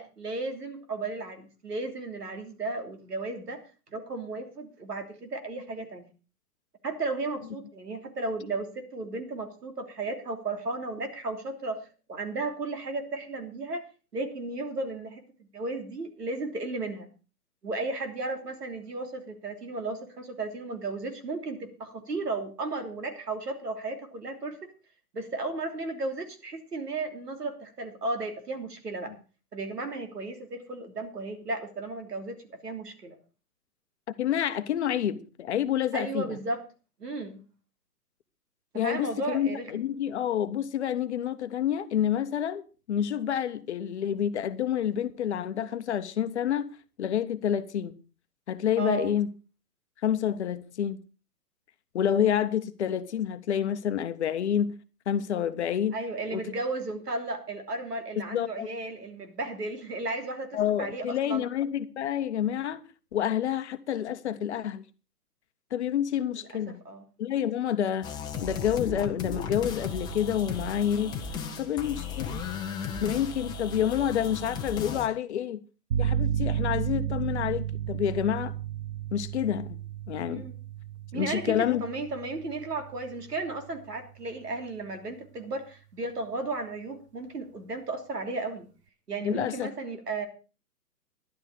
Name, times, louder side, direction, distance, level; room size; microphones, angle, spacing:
voice 1, 0.0-3.6 3.9-6.1 6.8-13.8 14.1-15.2 15.5-17.1 17.6-24.7 25.1-29.1 29.5-33.2 35.9-36.6 37.0-37.4 38.7-39.7 48.8-49.1 55.9-61.5 66.5-67.0 80.3-80.6 81.1-88.7 89.1-90.3, right 3 dB, 80° right, 3.2 m, -34 dB
voice 2, 34.2-36.4 38.7-46.7 47.0-48.0 48.5-49.3 50.0-51.0 51.9-54.7 55.1-55.9 56.3-56.4 58.3-58.7 60.5-62.8 63.1-64.8 65.7-66.8 67.2-68.1 68.4-71.1 71.6-72.4 73.0-75.6 76.0-78.5 79.1-79.8 80.1-80.4 81.1-81.9 89.2-89.7, left 9 dB, 45° left, 1.0 m, -28 dB
sound 1, 68.0-75.1, left 4 dB, 10° left, 0.8 m, -35 dB
sound 2, 75.9-83.6, right 9 dB, 45° right, 0.9 m, -33 dB
11.5 x 11.5 x 5.0 m
hypercardioid pair, 135°, 47 cm